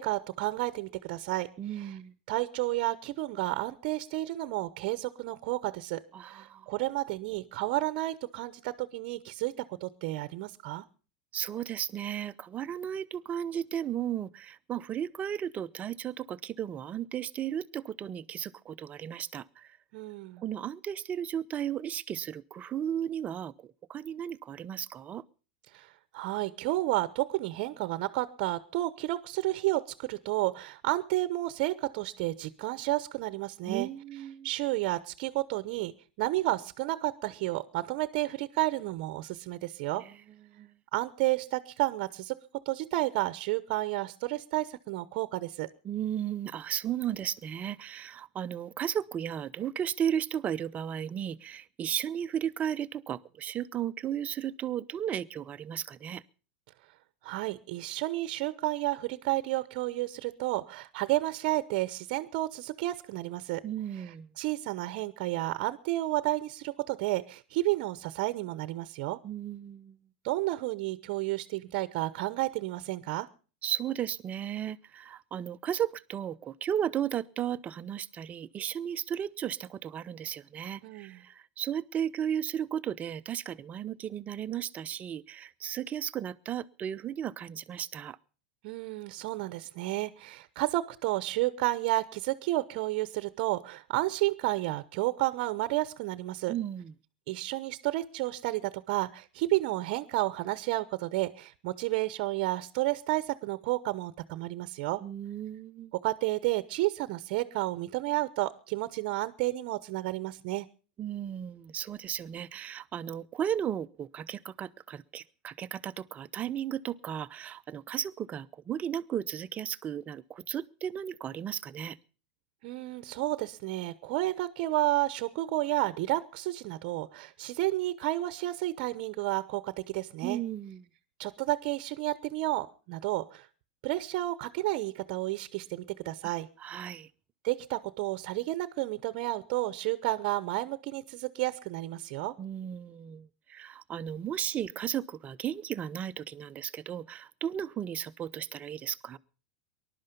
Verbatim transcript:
かと考えてみてください。うん。体調や気分が安定しているのも継続の効果です。ああ、これまでに変わらないと感じた時に気づいたことってありますか？そうですね。変わらないと感じても、まあ、振り返ると体調とか気分は安定しているってことに気づくことがありました。うん。この安定している状態を意識する工夫には、こう他に何かありますか？はい、今日は特に変化がなかったと記録する日を作ると、安定も成果として実感しやすくなりますうーね。ん。週や月ごとに波が少なかった日をまとめて振り返るのもおすすめですへよ。え。安定した期間が続くこと自体が習慣やストレス対策の効果です。うーん、あ、そうなんですね。あの、家族や同居している人がいる場合に、一緒に振り返りとかこう習慣を共有すると、どんな影響がありますかね？はい、一緒に習慣や振り返りを共有すると、励まし合えて自然と続けやすくなりまうす。ん。小さな変化や安定を話題にすることで、日々の支えにもなりますうよ。ん。どんな風に共有してみたいか考えてみませんか？そうですね。あの、家族とこう今日はどうだったと話したり、一緒にストレッチをしたことがあるんですよね。うん。そうやって共有することで、確かに前向きになれましたし、続きやすくなったというふうには感じました。うーん、そうなんですね。家族と習慣や気づきを共有すると、安心感や共感が生まれやすくなります。うん。一緒にストレッチをしたりだとか、日々の変化を話し合うことで、モチベーションやストレス対策の効果も高まりますうーよ。ん。ご家庭で小さな成果を認め合うと、気持ちの安定にもつながりますね。うーん、そうですよね。あの、声のこうかけかかかけかけ方とかタイミングとか、あの、家族がこう無理なく続けやすくなるコツって何かありますかね？うーん、そうですね。声掛けは食後やリラックス時など、自然に会話しやすいタイミングが効果的ですうね。ん。ちょっとだけ一緒にやってみようなど、プレッシャーをかけない言い方を意識してみてください。はい。できたことをさりげなく認め合うと、習慣が前向きに続きやすくなりますうよ。ん。あの、もし家族が元気がない時なんですけど、どんな風にサポートしたらいいですか？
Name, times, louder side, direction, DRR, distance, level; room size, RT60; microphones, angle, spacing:
voice 1, 0.0-1.5 1.8-1.9 2.3-10.9 19.9-20.4 25.7-33.9 34.4-35.9 36.2-40.1 40.9-42.4 42.6-45.7 57.2-63.6 64.4-69.2 70.2-73.3 80.8-81.2 88.6-96.5 97.3-105.0 106.0-110.6 122.6-130.4 131.2-133.5 133.8-136.5 137.4-142.4, right 18 dB, 55° right, 13 dB, 1.0 m, -31 dB
voice 2, 1.6-2.2 6.1-6.7 11.3-19.8 20.4-25.2 33.7-34.5 40.0-40.8 45.8-56.2 63.6-64.4 69.2-70.0 73.6-88.2 96.5-96.9 105.0-105.9 111.0-122.0 130.2-130.9 136.2-137.1 142.4-149.2, right 9 dB, 30° right, 13 dB, 0.8 m, -35 dB
20.5 x 12.0 x 5.4 m, 0.38 s
hypercardioid pair, 120°, 5 cm